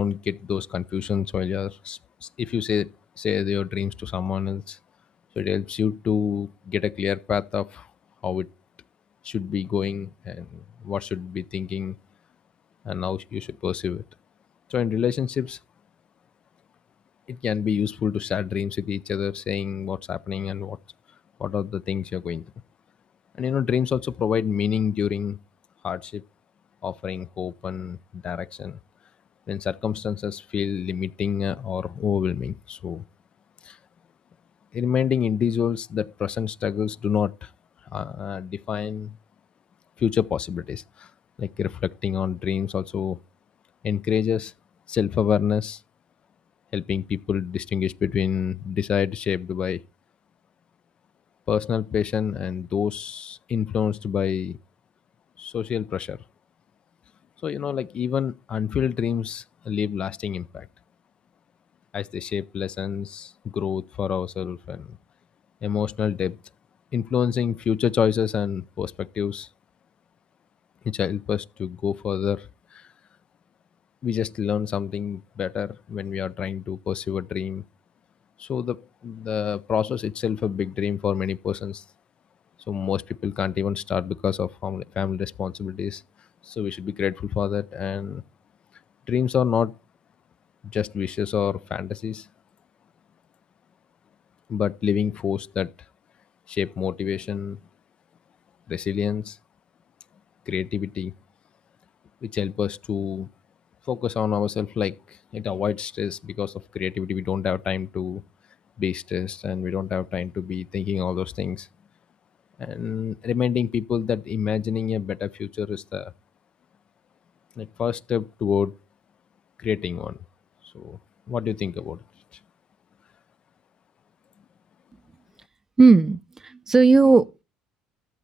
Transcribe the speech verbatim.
don't get those confusions while you're if you say say your dreams to someone else, so it helps you to get a clear path of how it should be going and what should be thinking and how you should pursue it. So in relationships, it can be useful to share dreams with each other, saying what's happening and what what are the things you're going through. And you know, dreams also provide meaning during hardship, offering hope and direction when circumstances feel limiting uh, or overwhelming. So reminding individuals that present struggles do not uh, define future possibilities. Like reflecting on dreams also encourages self-awareness, helping people distinguish between desires shaped by personal passion and those influenced by social pressure. So you know, like even unfulfilled dreams leave lasting impact as they shape lessons, growth for ourselves, and emotional depth, influencing future choices and perspectives, which help us to go further. We just learn something better when we are trying to pursue a dream. So the the process itself a big dream for many persons. So most people can't even start because of family, family responsibilities. So we should be grateful for that. And dreams are not just wishes or fantasies, but living force that shape motivation, resilience, creativity, which help us to focus on ourselves. Like it avoids stress because of creativity. We don't have time to be stressed and we don't have time to be thinking all those things. And reminding people that imagining a better future is the like first step toward creating one. So what do you think about it? Hmm. So you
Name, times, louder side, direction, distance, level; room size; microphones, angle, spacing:
voice 1, 0.0-2.9 3.2-4.8 5.4-7.9 8.2-8.5 9.2-12.0 12.8-14.0 14.7-15.6 17.3-20.8 21.4-22.4 23.4-25.4 25.8-26.2 26.8-28.8 29.5-33.0 33.6-33.8 34.7-37.5 37.9-39.2 40.0-41.1 41.4-43.2 43.8-44.5 44.9-45.8 46.7-49.8 51.5-54.6 55.4-56.2 57.4-60.7 61.9-65.0 65.6-66.4 66.9-69.5 70.8-72.9 74.0-77.6 78.4-81.8 82.7-86.0 86.4-88.2 89.1-89.8 90.6-92.3 94.5-95.7 96.5-97.6 98.7-99.4 100.5-101.1 102.2-103.3 103.9-108.2 108.8-111.7 112.6-116.1 117.6-118.7 119.6-120.2 120.6-121.0 121.3-122.0, left 8 dB, 40° left, 0.5 m, -27 dB
voice 2, 125.8-127.4, right 4 dB, 15° right, 0.5 m, -16 dB
13.5 x 7.8 x 4.2 m
cardioid pair, 110°, 3 cm